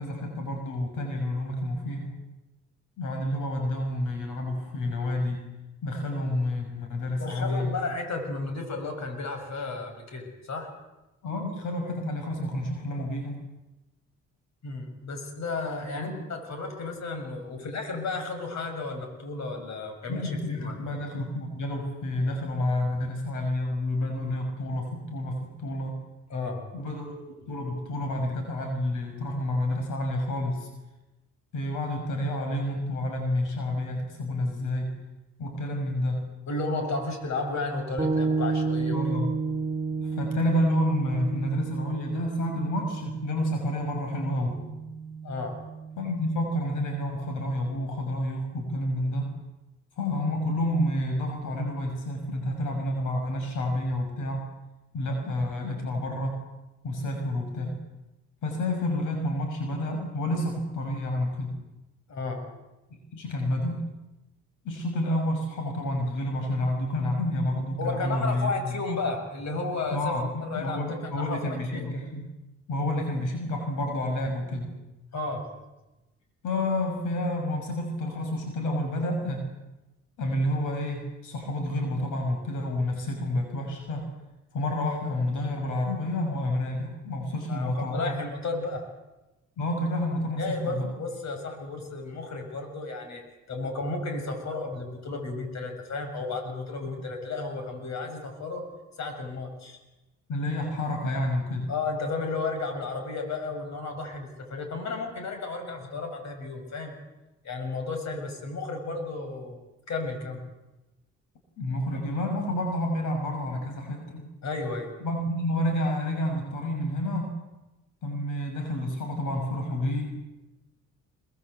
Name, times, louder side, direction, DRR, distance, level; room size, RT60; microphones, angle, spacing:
voice 1, 0.0-2.1 3.0-5.4 5.8-7.7 11.2-13.4 15.9-16.2 20.1-26.0 26.7-30.7 31.5-34.9 35.4-36.3 38.9-39.4 40.0-44.6 46.0-49.3 50.0-54.5 54.9-56.4 56.8-57.8 58.4-61.5 63.1-63.8 64.6-68.7 69.9-72.2 72.7-74.7 76.4-79.5 80.2-84.0 84.5-88.1 89.6-90.9 100.3-101.7 111.6-114.3 115.0-117.3 118.0-120.1, left 1 dB, 80° left, 4 dB, 6.4 m, -29 dB
voice 2, 7.2-10.7 14.6-20.8 26.3-26.6 36.5-39.0 45.2-45.6 62.1-62.5 67.8-71.9 75.1-75.5 87.5-88.9 90.4-93.2 93.5-98.6 99.0-99.8 101.7-106.9 107.4-109.6 109.9-110.4 114.4-114.9, left 3 dB, 65° left, 5 dB, 7.0 m, -33 dB
sound 1, 38.0-47.7, right 4 dB, 15° right, 5.0 m, -32 dB
27.0 x 24.0 x 8.2 m, 1.0 s
cardioid pair, 90°, 30 cm